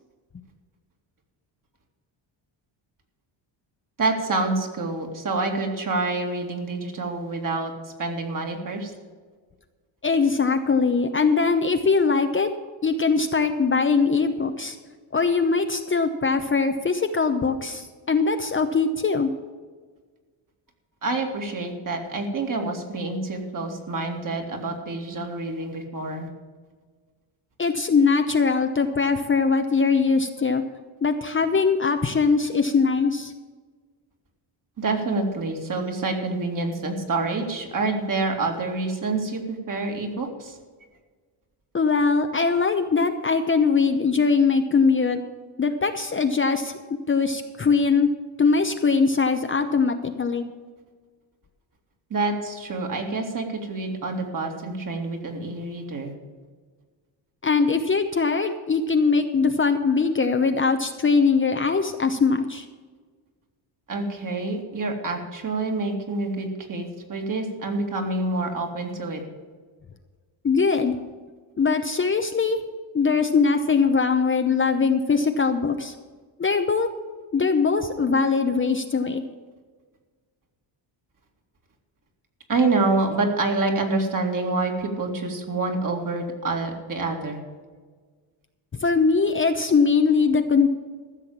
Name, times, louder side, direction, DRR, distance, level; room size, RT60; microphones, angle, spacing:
voice 1, 4.0-8.9 21.0-26.3 34.8-40.6 52.1-56.1 63.9-69.2 82.5-87.4, right 3 dB, 40° right, 3 dB, 2.5 m, -27 dB
voice 2, 10.0-12.5 12.8-14.8 15.1-19.3 27.6-30.6 31.0-33.3 41.7-45.2 45.6-46.8 47.1-48.1 48.4-50.5 57.4-62.6 70.4-71.0 71.6-72.6 72.9-75.9 76.4-76.9 77.3-79.2 88.7-90.7, left 4 dB, 25° left, 7 dB, 0.8 m, -21 dB
14.5 x 6.5 x 7.3 m, 1.5 s
cardioid pair, 100°, 48 cm